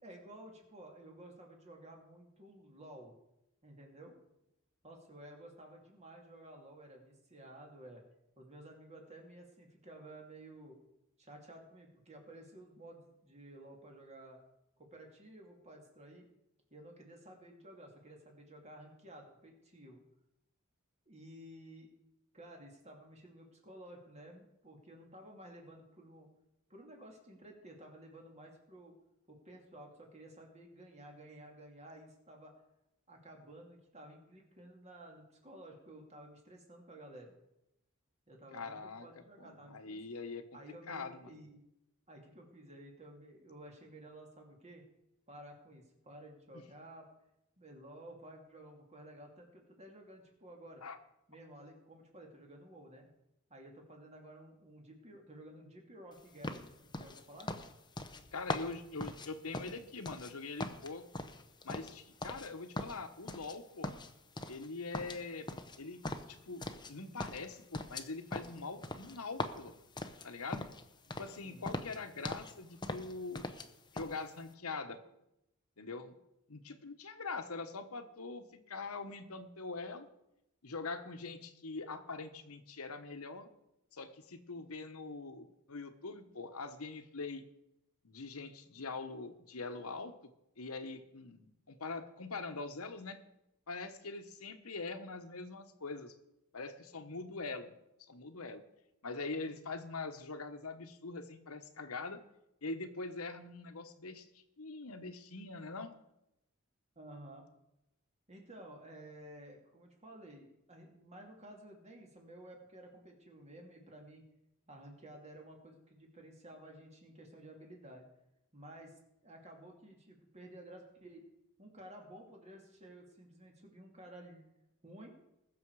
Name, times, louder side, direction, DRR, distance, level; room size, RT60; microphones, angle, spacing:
voice 1, 0.0-3.1 3.6-4.1 4.8-8.0 8.4-10.8 11.2-14.4 14.8-16.2 16.7-20.0 21.1-21.9 22.3-26.3 26.7-28.9 29.3-32.5 33.1-37.3 38.3-40.0 40.5-41.6 42.1-44.8 45.3-47.1 47.6-50.8 51.3-53.1 53.5-56.6 56.9-57.5 71.1-71.7 88.3-88.6 107.0-107.5 108.3-114.2 114.7-118.0 118.5-121.2 121.6-124.4 124.8-125.1, right 1 dB, 30° right, 1 dB, 2.7 m, -53 dB
voice 2, 38.5-40.5 40.9-41.4 46.5-46.6 50.8-51.0 58.3-61.0 61.6-63.9 64.5-65.5 65.8-66.0 66.3-69.7 70.2-70.7 71.2-73.4 73.9-75.0 75.8-76.1 76.5-80.1 80.6-83.5 83.9-87.4 88.0-90.1 90.6-93.2 93.7-96.2 96.5-97.8 98.1-98.6 99.0-102.2 102.6-106.0, left 3 dB, 80° left, 9 dB, 1.2 m, -43 dB
sound 1, 56.4-60.3 60.6-62.5 62.8-63.6 63.8-64.7 64.9-66.9 67.2-70.8 71.1-71.4 71.6-72.5 72.8-73.7 74.0-74.2, left 2 dB, 20° left, 0.8 m, -41 dB
20.5 x 6.9 x 4.8 m, 0.86 s
head